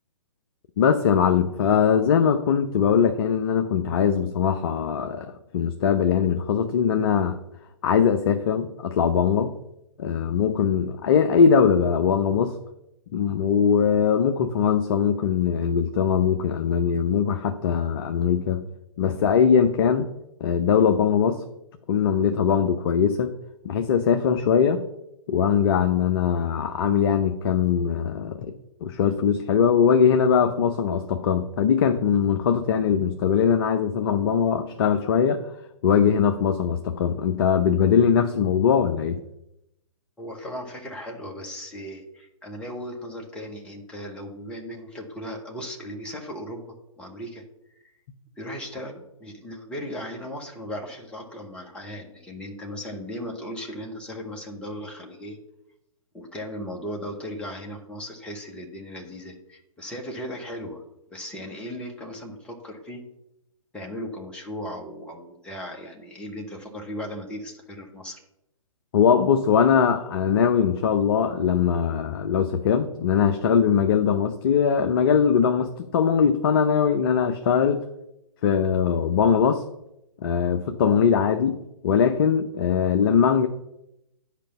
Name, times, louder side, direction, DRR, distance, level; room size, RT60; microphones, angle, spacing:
voice 1, 0.8-7.4 7.8-9.5 10.0-12.6 13.1-18.6 19.0-20.1 20.4-21.4 21.9-23.3 23.6-24.8 25.3-28.5 28.8-35.4 35.8-39.2 68.9-77.8 78.4-79.6 80.2-83.5, left 7 dB, 40° left, 7 dB, 0.7 m, -21 dB
voice 2, 40.2-47.4 47.7-47.9 48.4-55.4 56.1-60.8 61.1-63.0 63.7-68.2, equal, 5° left, 0 dB, 1.1 m, -37 dB
10.5 x 5.0 x 6.8 m, 0.85 s
figure-of-eight pair, 130°, 18 cm